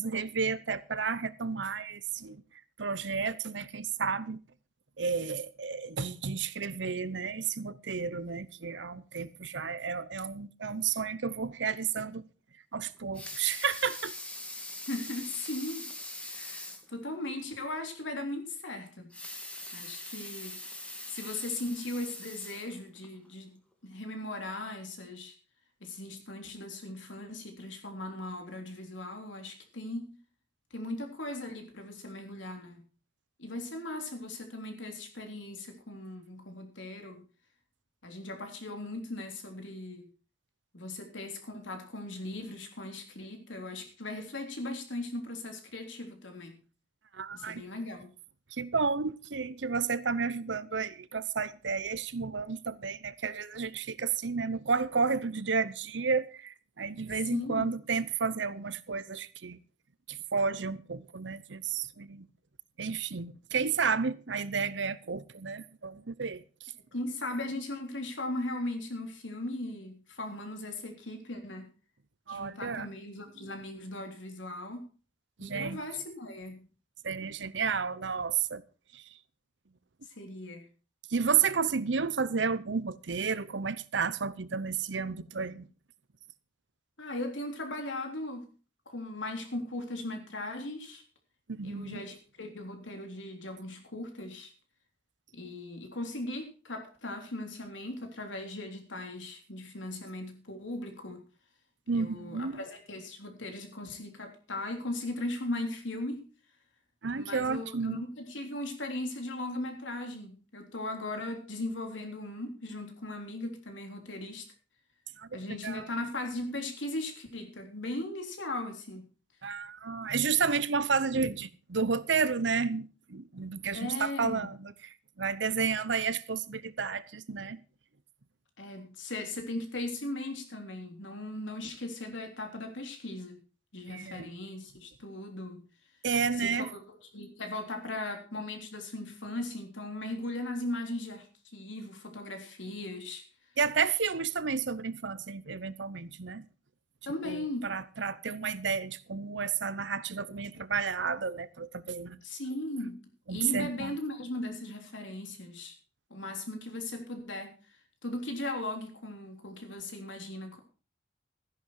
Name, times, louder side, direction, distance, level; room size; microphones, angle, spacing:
voice 1, 0.0-2.4 2.8-4.4 5.0-12.2 12.7-14.1 47.1-47.6 48.5-59.6 60.1-62.3 62.8-66.4 72.3-72.9 73.4-73.5 75.4-75.8 77.0-78.6 78.9-79.0 81.1-85.7 91.5-92.0 101.9-102.6 107.0-108.0 115.2-115.4 115.6-115.8 119.4-127.6 133.9-134.3 136.0-136.7 143.6-146.5 147.2-152.2 153.3-154.0, right 5 dB, 70° right, 0.8 m, -31 dB
Water tap faucet / Sink (filling or washing) / Liquid, 12.9-16.9 17.4-17.5 17.8-17.9 19.0-23.1 23.7-23.8, left 1 dB, 5° left, 1.9 m, -42 dB
voice 2, 14.9-15.9 16.2-19.1 19.7-20.6 21.1-25.3 25.8-30.2 30.7-32.8 33.4-37.2 38.0-40.1 40.7-46.6 47.3-48.1 57.3-57.7 66.9-71.7 72.3-74.9 75.4-76.7 80.2-80.6 87.0-88.5 88.8-91.0 91.6-94.5 95.3-101.2 101.9-106.3 107.1-114.5 115.3-119.1 123.7-124.5 128.6-133.4 133.7-135.7 136.4-141.3 141.5-143.2 147.0-147.7 152.2-153.0 153.3-155.7 156.1-157.5 158.0-160.6, left 2 dB, 85° left, 3.4 m, -38 dB
14.0 x 11.0 x 4.6 m
head